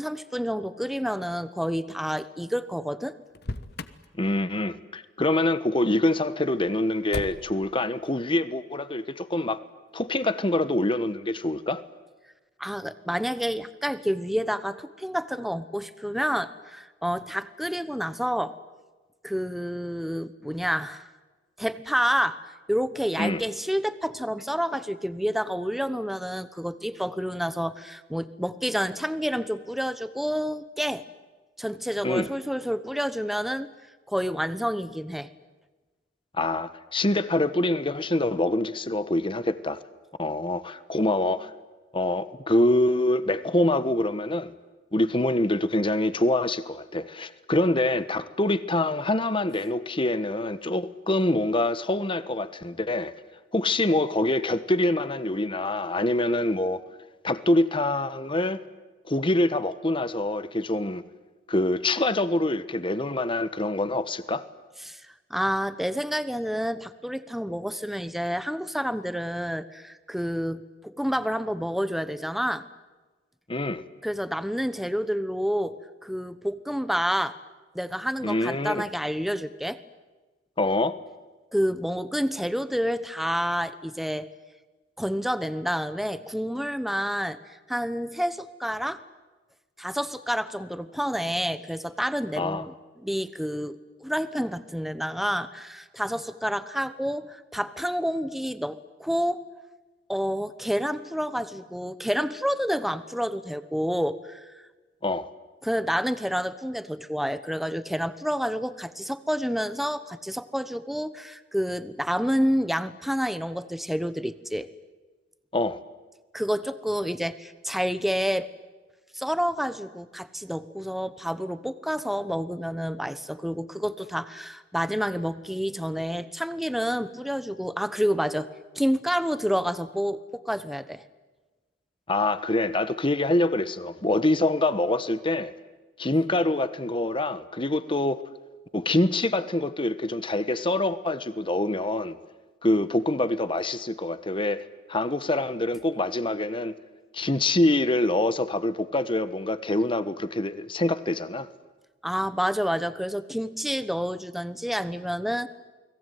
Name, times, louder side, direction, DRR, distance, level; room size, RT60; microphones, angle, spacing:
voice 1, 0.0-3.1 12.6-18.5 19.2-21.1 21.6-22.4 22.7-31.0 31.6-33.7 34.1-35.3 64.8-65.0 65.3-72.6 74.0-75.8 76.0-77.3 77.7-79.8 81.5-84.3 85.0-89.0 89.8-99.4 100.1-104.5 105.6-114.7 116.3-118.5 119.1-128.5 128.8-131.0 152.0-155.5, equal, ahead, 13 dB, 1.0 m, -29 dB
Motor vehicle (road), 3.3-4.1 7.1-7.7, left 2 dB, 60° left, 1.3 m, -34 dB
voice 2, 4.2-9.6 9.9-11.8 23.2-23.4 32.0-32.3 36.3-39.8 40.2-41.5 41.9-44.5 44.9-53.1 53.5-56.8 57.2-58.6 59.1-61.0 61.5-64.5 73.5-73.8 78.2-78.8 80.6-81.0 92.4-92.6 105.0-105.3 115.5-115.8 132.1-135.5 136.0-138.2 138.7-142.2 142.6-144.6 144.9-146.7 147.1-151.5, left 2 dB, 30° left, 14 dB, 1.2 m, -25 dB
29.5 x 21.0 x 9.4 m, 1.2 s
head